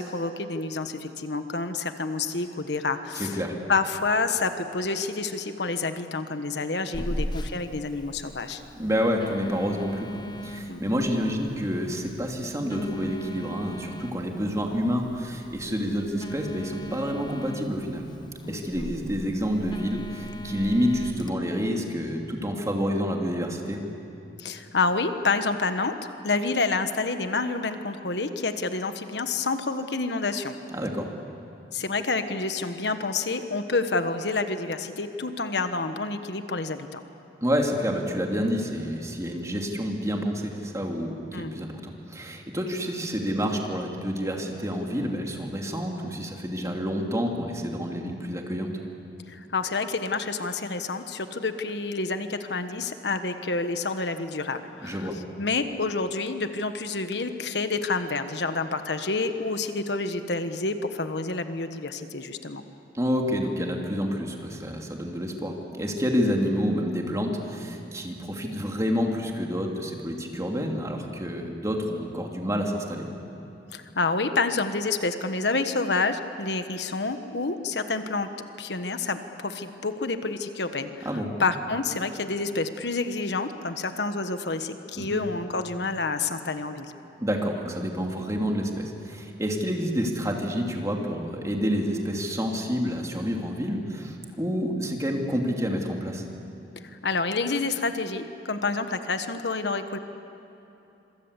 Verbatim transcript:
provoquer des nuisances effectivement, comme certains moustiques ou des rats. C'est clair. Parfois, ça peut poser aussi des soucis pour les habitants, comme des allergies ou des conflits avec des animaux sauvages. Ben ouais, on n'est pas rose non plus. Mais moi j'imagine que c'est pas si simple de trouver l'équilibre, hein, surtout quand les besoins humains et ceux des autres espèces, ben, ils sont pas vraiment compatibles au final. Est-ce qu'il existe des exemples de villes qui limitent justement les risques euh, tout en favorisant la biodiversité? Ah oui, par exemple à Nantes, la ville elle a installé des mares urbaines contrôlées qui attirent des amphibiens sans provoquer d'inondation. Ah d'accord. C'est vrai qu'avec une gestion bien pensée, on peut favoriser la biodiversité tout en gardant un bon équilibre pour les habitants. Ouais, c'est clair, bah, tu l'as bien dit, c'est- s'il y a une gestion bien pensée, c'est ça ou, qui est le plus important. Et toi, tu sais si ces démarches pour la biodiversité en ville, bah, elles sont récentes ou si ça fait déjà longtemps qu'on essaie de rendre les villes plus accueillantes? Alors c'est vrai que les démarches elles sont assez récentes, surtout depuis les années quatre-vingt-dix avec euh, l'essor de la ville durable. Je vois. Mais aujourd'hui, de plus en plus de villes créent des trames vertes, des jardins partagés ou aussi des toits végétalisés pour favoriser la biodiversité justement. Ok, donc il y en a de plus en plus, ouais, ça, ça donne de l'espoir. Est-ce qu'il y a des animaux ou même des plantes qui profitent vraiment plus que d'autres de ces politiques urbaines, alors que d'autres ont encore du mal à s'installer? Alors oui, par exemple, des espèces comme les abeilles sauvages, les hérissons ou certaines plantes pionnières, ça profite beaucoup des politiques urbaines. Ah bon? Par contre, c'est vrai qu'il y a des espèces plus exigeantes, comme certains oiseaux forestiers, qui eux ont encore du mal à s'installer en ville. D'accord, donc ça dépend vraiment de l'espèce. Est-ce qu'il existe des stratégies, tu vois, pour aider les espèces sensibles à survivre en ville, ou c'est quand même compliqué à mettre en place? Alors, il existe des stratégies, comme par exemple la création de corridors écologiques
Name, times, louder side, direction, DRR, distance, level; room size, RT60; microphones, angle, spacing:
voice 1, 0.0-3.4 3.7-8.6 10.7-10.8 18.4-18.9 24.4-26.0 26.2-30.5 31.7-37.0 41.3-41.5 49.3-55.1 55.4-62.6 73.7-78.3 78.6-81.1 81.4-86.9 96.8-100.0, left 3 dB, 75° left, 8 dB, 1.3 m, -28 dB
voice 2, 3.2-3.6 7.0-7.1 8.8-18.0 18.5-23.8 30.7-31.1 37.4-48.7 54.8-55.2 62.9-73.1 81.0-81.3 84.9-85.2 87.2-96.2, equal, 20° right, 1 dB, 2.9 m, -28 dB
Telephone, 6.9-21.3, equal, 25° left, 1.0 m, -38 dB
26.5 x 24.0 x 8.3 m, 3.0 s
head